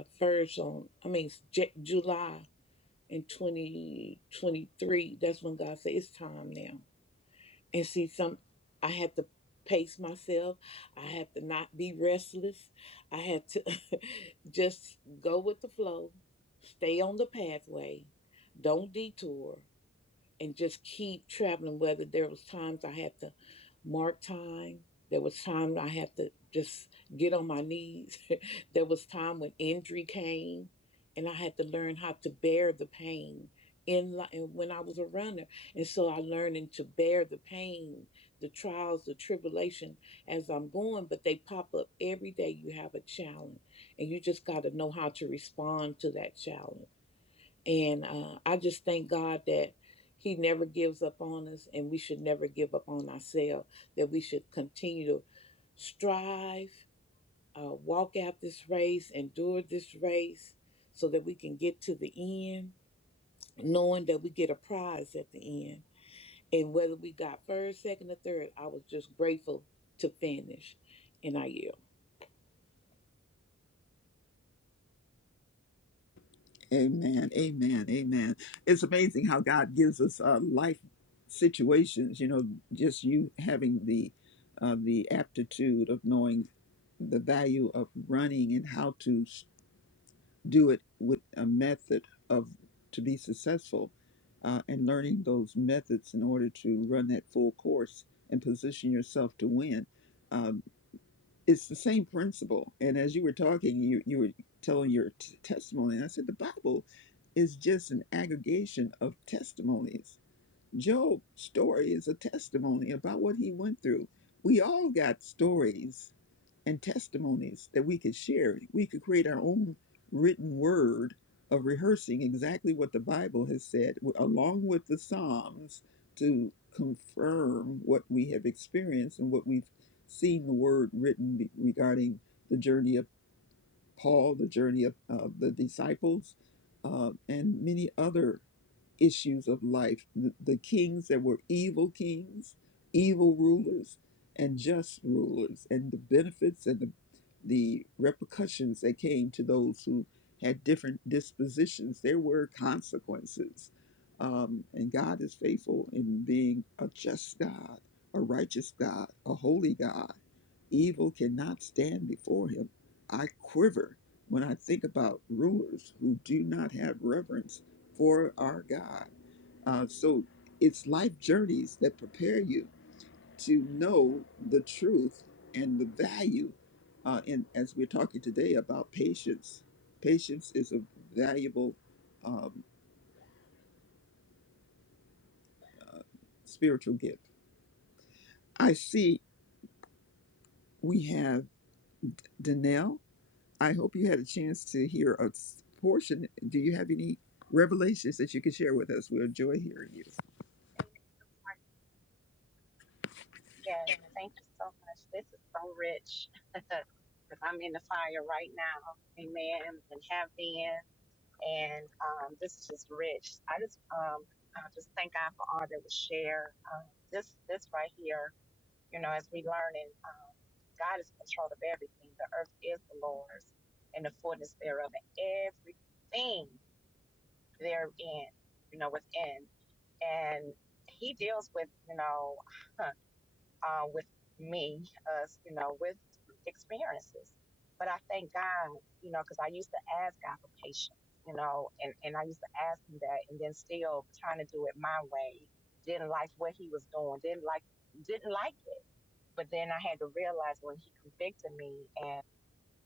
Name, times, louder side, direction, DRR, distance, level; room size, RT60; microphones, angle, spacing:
voice 1, 0.0-2.5 3.1-6.8 7.4-8.4 8.8-9.3 9.7-16.1 16.6-18.0 18.5-19.6 20.4-24.8 25.1-30.7 31.2-33.5 33.9-38.0 38.4-46.9 47.7-49.7 50.2-55.4 55.8-56.7 57.5-60.5 61.0-62.7 63.6-69.6 70.0-71.7, left 2 dB, 30° left, 6.0 m, -35 dB
voice 2, 76.7-80.8 81.3-84.1 84.6-86.5 87.0-89.4 90.4-92.0 92.3-92.5 92.9-93.9 94.4-98.0 98.3-99.8 100.3-100.6 101.5-104.3 104.6-107.0 107.4-110.0 110.7-114.1 114.4-116.1 116.7-119.7 120.1-121.1 121.5-125.8 126.2-129.6 130.1-132.2 132.5-133.0 134.0-136.2 136.8-138.4 139.0-142.4 142.9-143.9 144.4-146.9 147.4-150.0 150.4-153.7 154.2-157.8 158.1-160.1 160.7-162.7 163.1-163.9 164.3-167.6 168.0-169.1 169.6-170.3 170.6-176.5 177.0-179.6 180.0-180.9 181.1-181.7 182.2-182.5 185.9-186.0 186.5-187.2 188.6-189.2 190.8-191.5 192.0-193.0 193.6-195.5 195.8-197.2 197.5-200.0 203.0-203.2 203.9-204.0, left 3 dB, 60° left, 0.8 m, -30 dB
voice 3, 205.5-206.3 206.5-206.8 207.4-210.8 211.4-214.2 214.5-214.7 215.0-218.3 218.9-220.3 220.8-223.4 223.9-225.5 226.1-226.6 227.6-228.3 228.7-229.5 230.0-230.5 230.9-232.9 233.6-234.0 234.4-236.0 236.7-237.2 237.8-240.9 241.3-245.4 245.9-247.6 247.9-248.8 249.4-250.8 251.2-252.2, equal, ahead, 5.0 m, -39 dB
open air
head